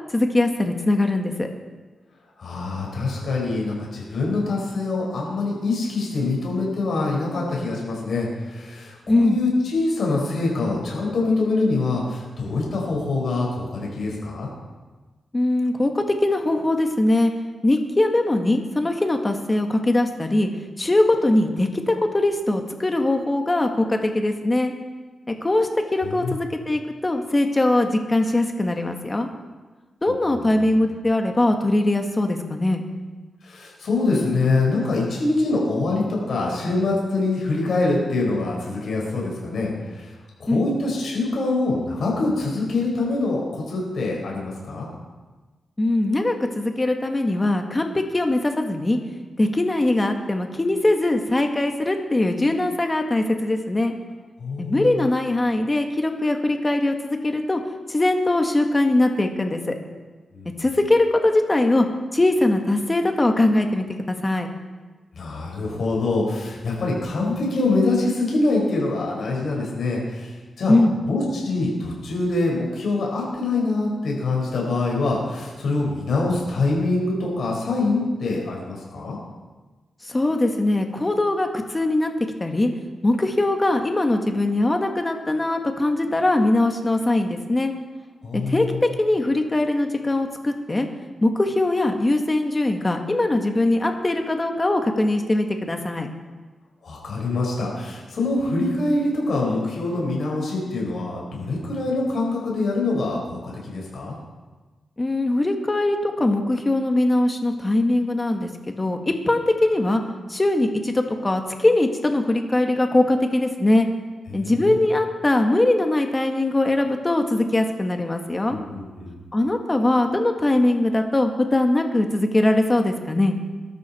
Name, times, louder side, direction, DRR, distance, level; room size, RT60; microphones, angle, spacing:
voice 1, 0.1-1.5 9.1-9.4 15.3-17.3 17.6-20.5 20.8-24.7 25.3-29.3 30.0-32.8 40.5-40.7 45.8-49.0 49.4-53.9 54.6-57.6 57.9-59.7 60.6-61.9 62.1-64.5 70.7-70.9 80.0-82.1 82.4-82.7 83.0-87.7 88.3-90.9 91.2-96.1 105.0-109.0 109.3-110.0 110.3-113.9 114.3-118.6 119.3-123.3, left 2 dB, 25° left, 4 dB, 1.9 m, -21 dB
voice 2, 2.4-14.5 26.0-26.3 30.1-30.7 33.4-44.9 54.4-55.0 60.3-60.6 65.1-70.7 71.1-79.2 88.2-88.8 96.8-104.2 114.3-114.8 118.5-119.1, left 3 dB, 70° left, -2 dB, 5.4 m, -24 dB
22.0 x 13.0 x 4.5 m, 1.3 s
cardioid pair, 90°, 0 cm